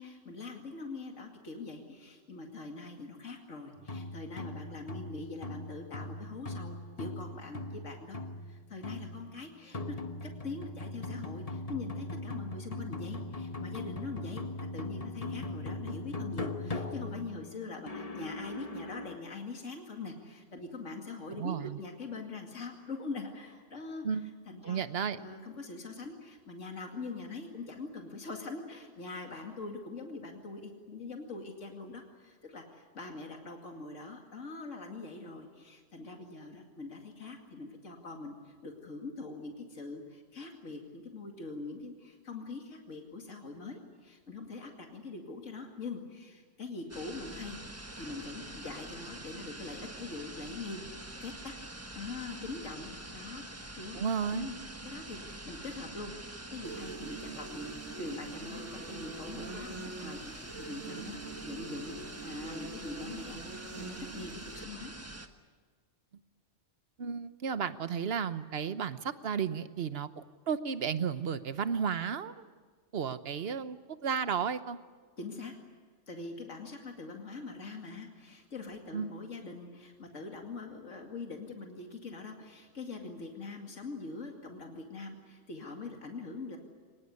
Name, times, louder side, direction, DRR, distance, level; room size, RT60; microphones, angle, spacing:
voice 1, 0.0-10.0 10.2-14.5 14.7-24.2 24.5-24.8 25.2-47.6 48.0-51.5 51.9-54.0 54.3-57.7 58.0-64.9 75.2-75.5 76.1-86.6, left 3 dB, 80° left, 2 dB, 2.7 m, -43 dB
sound 1, 3.8-19.2, left 2 dB, 30° left, 1.2 m, -40 dB
voice 2, 21.4-21.8 24.0-24.3 24.6-25.2 54.0-54.5 67.0-72.4 72.9-74.8 78.9-79.1, right 7 dB, 55° right, 12 dB, 1.2 m, -33 dB
sound 2, 46.9-65.3, right 1 dB, 10° right, 1.4 m, -45 dB
sound 3, 56.6-64.6, right 4 dB, 70° right, 1.5 m, -45 dB
24.0 x 20.5 x 9.8 m, 1.5 s
omnidirectional pair, 1.3 m